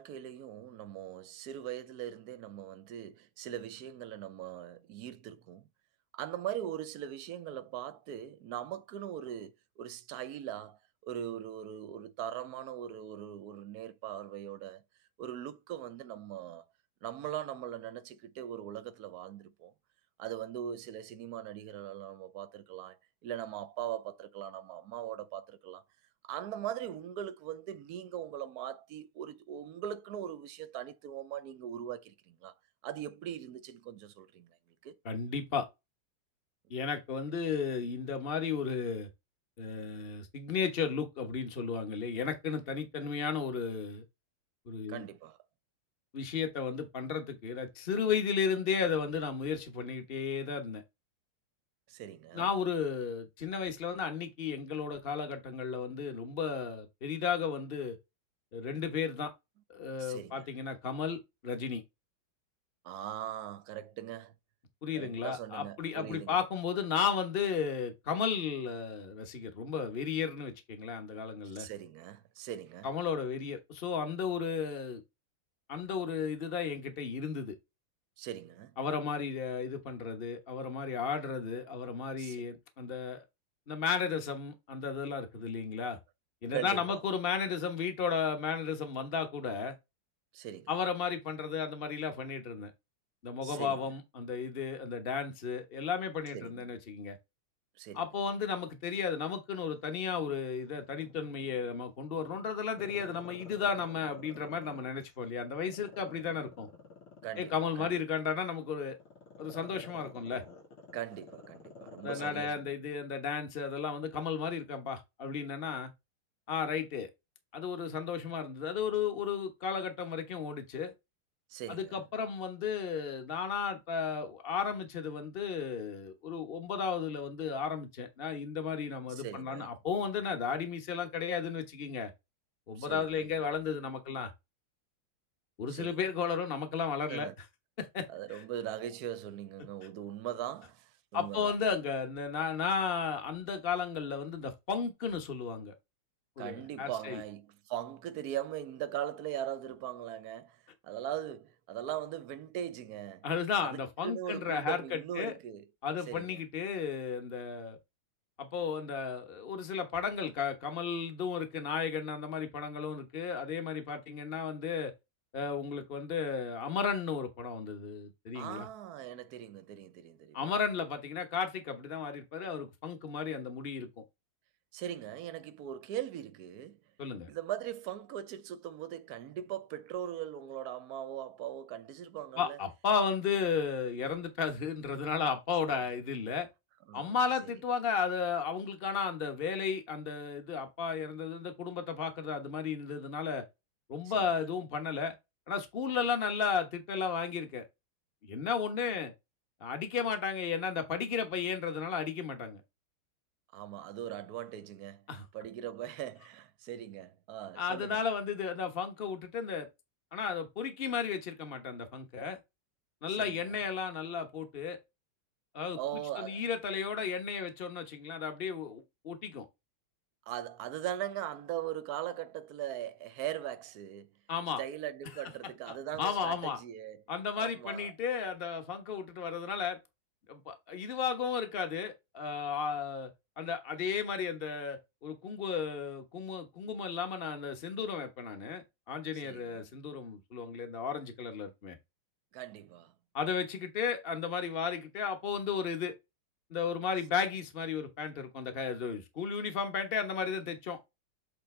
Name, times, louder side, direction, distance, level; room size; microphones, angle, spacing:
voice 1, 0.0-5.7 6.1-14.8 15.2-16.6 17.0-19.7 20.2-23.0 23.2-25.8 26.2-32.5 32.8-34.6 34.8-35.0 44.9-45.4 51.9-52.5 60.0-60.4 62.8-64.3 64.9-66.4 71.5-72.9 78.2-78.8 82.2-82.4 86.5-87.0 90.3-90.7 93.4-93.8 96.3-96.6 97.8-98.0 107.2-107.9 110.9-112.7 121.5-122.0 129.1-129.7 132.8-133.2 135.7-136.0 137.1-137.3 138.1-141.5 146.4-150.6 150.8-153.3 153.6-155.6 156.1-156.4 168.3-170.5 174.7-176.8 177.3-182.6 185.8-185.9 186.9-187.5 194.1-194.2 203.5-205.0 205.3-208.0 213.1-213.6 215.7-216.4 220.3-224.1 224.6-227.0 227.4-227.9 239.1-239.7 242.3-242.9, right 11 dB, 65° right, 1.0 m, -40 dB
voice 2, 35.0-35.7 36.7-39.1 39.6-44.0 44.7-45.0 46.1-50.8 52.3-58.0 58.5-59.3 59.7-61.8 64.8-71.7 72.8-75.0 75.7-77.5 78.8-83.2 83.7-86.0 86.4-89.8 90.7-92.7 93.2-97.2 97.9-106.7 107.4-109.0 109.4-110.4 112.0-115.9 116.5-117.1 117.5-120.9 121.7-132.1 132.7-134.3 135.6-137.3 137.8-138.1 138.3-138.4 141.1-145.7 146.4-147.2 153.2-155.3 155.8-157.8 158.4-164.9 165.3-168.7 170.3-174.0 177.0-177.3 182.4-186.5 186.9-193.5 193.9-195.1 195.5-197.6 198.2-199.1 199.6-202.6 205.1-205.2 207.6-209.7 210.1-212.4 213.0-214.8 215.5-215.8 216.2-219.4 224.3-224.6 225.7-226.6 227.1-229.8 230.3-233.1 233.4-241.8 243.1-245.9 246.5-250.8, left 6 dB, 35° left, 1.1 m, -34 dB
Growling, 100.0-101.7 102.1-105.1 105.6-112.4 112.7-112.8, left 4 dB, 90° left, 3.7 m, -50 dB
8.6 x 3.7 x 3.3 m
omnidirectional pair, 2.3 m